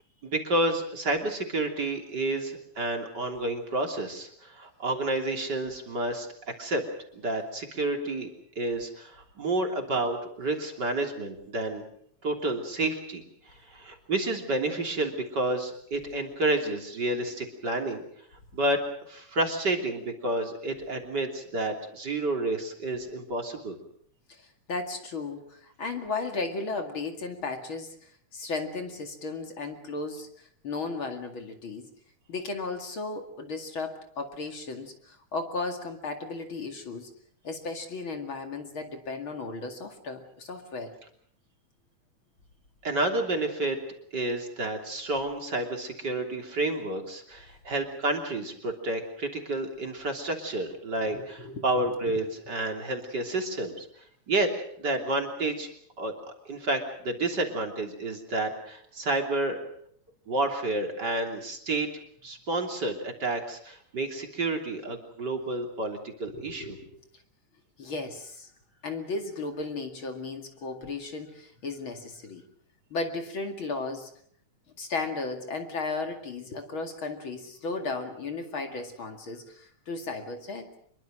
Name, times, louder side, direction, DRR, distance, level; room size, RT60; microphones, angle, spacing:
voice 1, 0.2-6.3 6.6-6.8 7.1-8.3 8.6-11.8 12.2-18.0 18.5-23.8 42.8-43.8 44.1-53.9 54.3-54.5 54.8-55.7 56.0-56.1 56.5-59.6 60.3-61.9 62.2-66.8, right 2 dB, 35° right, 3 dB, 3.5 m, -30 dB
voice 2, 24.3-31.9 32.3-37.1 37.4-40.9 51.0-51.6 66.3-66.9 67.8-68.5 68.8-72.4 72.9-74.1 74.8-80.8, left 3 dB, 45° left, 5 dB, 2.7 m, -35 dB
26.0 x 23.0 x 6.4 m, 0.64 s
omnidirectional pair, 3.6 m